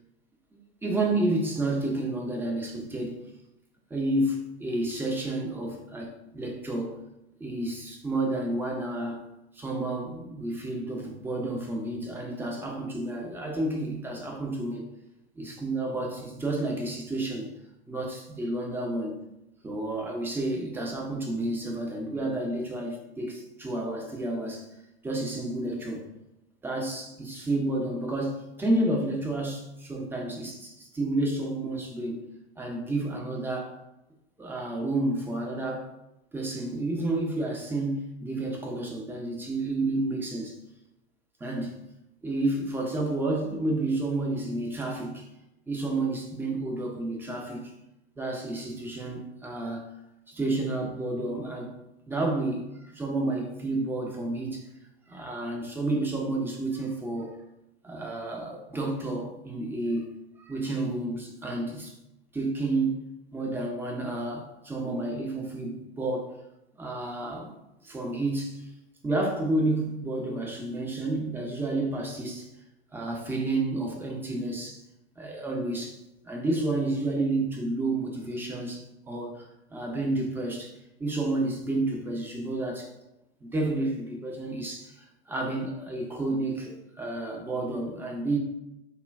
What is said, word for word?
even if it's not taking longer than expected. If a session of a lecture is more than one hour, somehow we feel the boredom from it, and it has happened to me. I, I think it has happened to me. It's not, but it's just like a situation, not the longer one. So I will say it has happened to me several times. Whereby lecture takes two hours, three hours, just a single lecture. That's it's feel boredom because changing of lecturers sometimes is stimulate someone's brain and give another uh, room for another person. Even if you are seeing different colors, sometimes it really, really makes sense. And if, for example, what maybe someone is in a traffic, if someone is being hold up in the traffic, that's a situation, uh, situational boredom, and that way someone might feel bored from it, and so maybe someone is waiting for uh, doctor in a waiting rooms and it's taking more than one hour. Someone might even feel bored uh, from it. We have chronic boredom, as you mentioned, that usually persists, uh, feeling of emptiness uh, always. And this one is usually linked to low motivations or uh, being depressed. If someone is being depressed, you should know that definitely the person is having a chronic uh, boredom, and this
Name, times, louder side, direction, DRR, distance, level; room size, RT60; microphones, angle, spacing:
voice 1, 0.8-3.2 3.9-7.0 7.4-9.2 9.5-14.9 15.4-17.5 17.9-19.2 19.6-24.7 25.0-26.0 26.6-32.3 32.6-33.8 34.4-35.9 36.3-40.6 41.4-41.7 42.2-45.2 45.7-47.7 48.2-49.9 50.3-51.7 52.1-54.6 55.1-57.3 57.8-60.1 60.4-61.9 62.3-63.1 63.3-66.3 66.8-67.5 67.8-68.7 69.0-72.5 72.9-74.8 75.2-76.0 76.2-80.7 81.0-82.9 83.4-88.4, right 2 dB, 5° right, 1 dB, 0.4 m, -30 dB
3.2 x 2.1 x 2.2 m, 0.88 s
hypercardioid pair, 90°, 32 cm